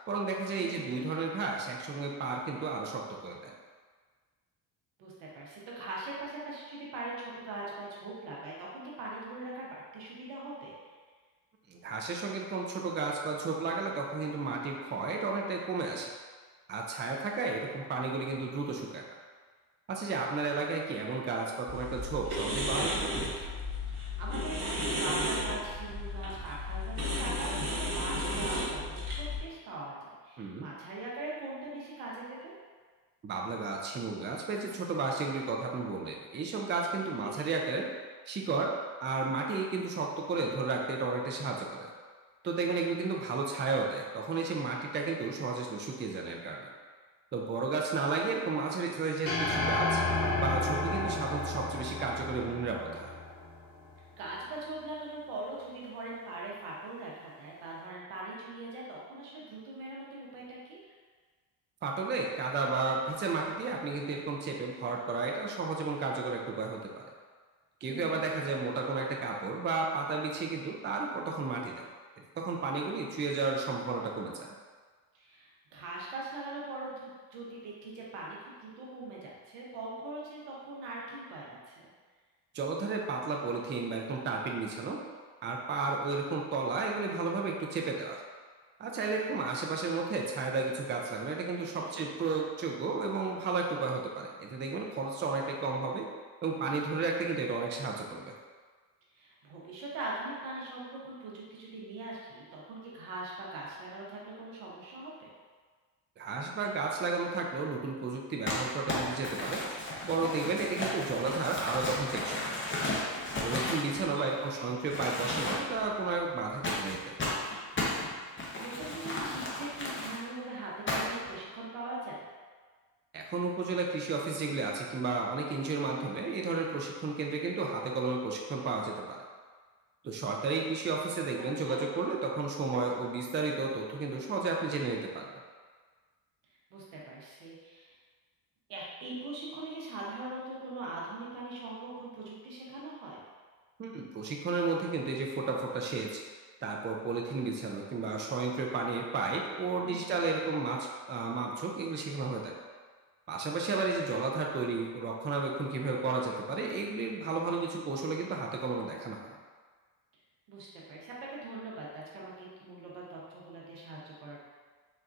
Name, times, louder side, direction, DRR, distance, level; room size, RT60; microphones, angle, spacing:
voice 1, 0.0-3.5 11.7-16.1 16.7-19.1 19.9-23.5 30.4-30.7 33.2-37.9 38.3-38.7 39.0-41.9 42.4-46.7 47.3-50.0 50.4-53.1 61.8-67.1 67.8-71.9 72.4-74.5 82.5-85.0 85.4-88.2 88.8-96.1 96.4-98.3 106.2-109.6 110.0-112.7 113.4-117.2 123.1-129.2 130.0-135.3 143.8-146.2 146.6-152.5 153.3-159.4, right 4 dB, 25° right, 0 dB, 0.4 m, -33 dB
voice 2, 0.6-1.0 5.0-10.7 24.0-32.5 37.2-37.5 54.2-60.9 67.9-68.3 75.1-81.9 91.6-92.1 99.2-105.3 114.0-114.3 114.5-115.0 118.3-122.3 131.4-131.8 136.7-137.9 138.7-143.2 149.8-150.2 160.5-164.4, right 2 dB, 85° right, -4 dB, 0.9 m, -42 dB
sound 1, 21.7-29.4, left 1 dB, 55° right, 1.1 m, -34 dB
sound 2, 49.3-53.6, left 2 dB, 80° left, 1.0 m, -31 dB
Crumpling crinkling, 108.5-114.5 114.9-115.8 116.6-120.2 120.9-121.3, left 1 dB, 25° left, 0.8 m, -34 dB
4.0 x 2.2 x 2.5 m, 1.5 s
supercardioid pair, 60°, 48 cm